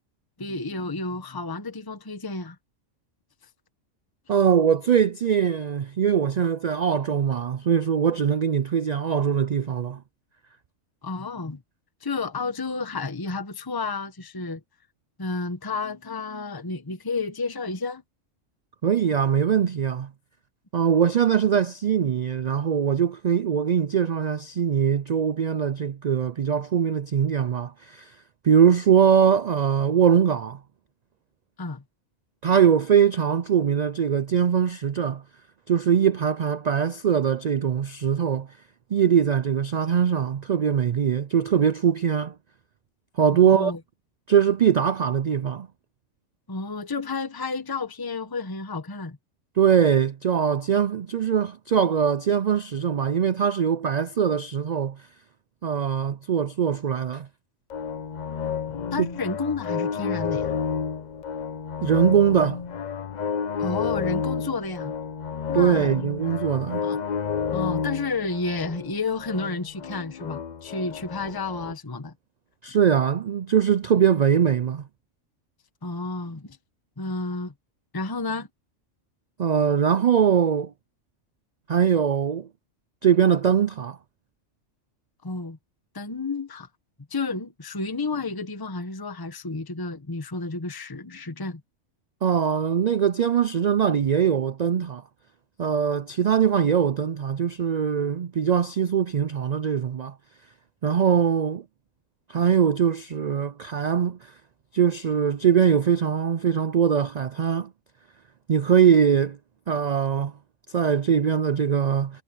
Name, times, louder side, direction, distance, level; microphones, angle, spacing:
voice 1, 0.4-2.6 11.0-11.6 12.0-14.6 15.2-18.0 31.6-31.8 43.3-43.8 46.5-49.2 58.9-60.6 63.6-64.9 65.5-65.9 66.8-67.0 67.5-72.1 75.8-76.6 77.0-77.5 77.9-78.5 85.2-85.6 85.9-86.7 87.1-91.6, left 3 dB, 20° left, 1.2 m, -31 dB
voice 2, 4.3-10.0 18.8-20.1 20.7-30.6 32.4-35.2 35.7-38.6 38.9-42.4 43.2-43.7 44.3-45.7 49.6-55.1 55.6-57.3 59.0-59.1 61.8-62.6 65.5-66.9 72.6-74.9 79.4-80.7 81.7-82.5 83.0-84.0 92.2-95.0 95.6-100.2 100.8-101.6 102.3-104.4 104.7-107.7 108.5-109.4 109.7-110.3 110.7-112.2, right 8 dB, 75° right, 0.3 m, -22 dB
sound 1, 57.7-71.7, left 6 dB, 45° left, 0.6 m, -31 dB
omnidirectional pair, 1.3 m